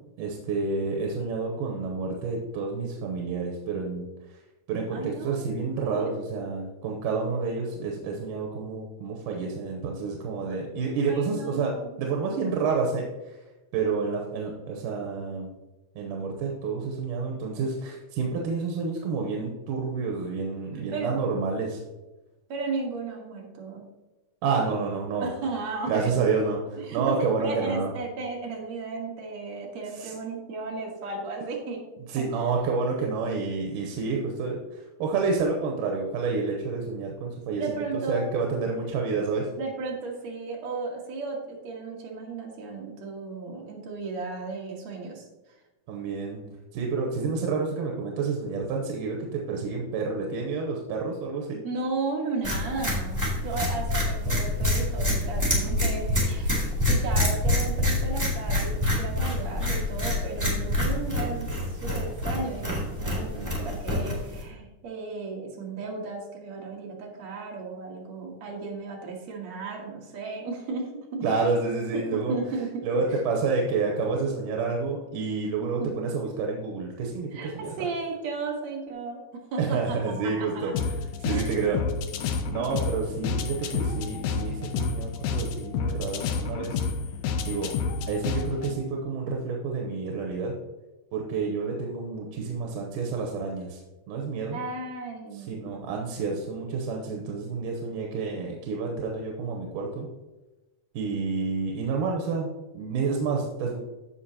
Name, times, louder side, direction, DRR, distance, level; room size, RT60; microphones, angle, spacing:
voice 1, 0.2-4.4 4.7-11.7 12.0-13.4 13.7-15.5 16.0-21.8 24.4-25.3 25.9-27.9 29.9-30.2 32.1-39.5 45.9-46.4 46.7-51.6 71.2-72.4 72.8-77.7 79.6-80.7 81.2-81.8 82.3-86.8 87.4-87.7 88.1-90.5 91.1-93.8 94.1-94.6 95.3-100.1 100.9-102.5 102.7-103.8, right 4 dB, 85° right, 1 dB, 2.5 m, -29 dB
voice 2, 4.9-5.5 5.8-6.1 11.1-11.9 20.9-21.2 22.5-23.9 25.2-26.3 26.8-31.8 32.2-32.3 37.6-38.3 39.6-45.3 51.6-56.5 56.9-71.3 71.9-72.8 75.6-75.9 77.3-80.0 80.2-80.8 81.3-81.6 94.5-95.9, right 3 dB, 60° right, -1 dB, 2.6 m, -34 dB
sound 1, 52.4-64.4, left 1 dB, 5° right, 2.1 m, -26 dB
sound 2, 80.7-88.7, left 5 dB, 80° left, 2.2 m, -30 dB
14.5 x 5.3 x 2.9 m, 1.1 s
omnidirectional pair, 3.6 m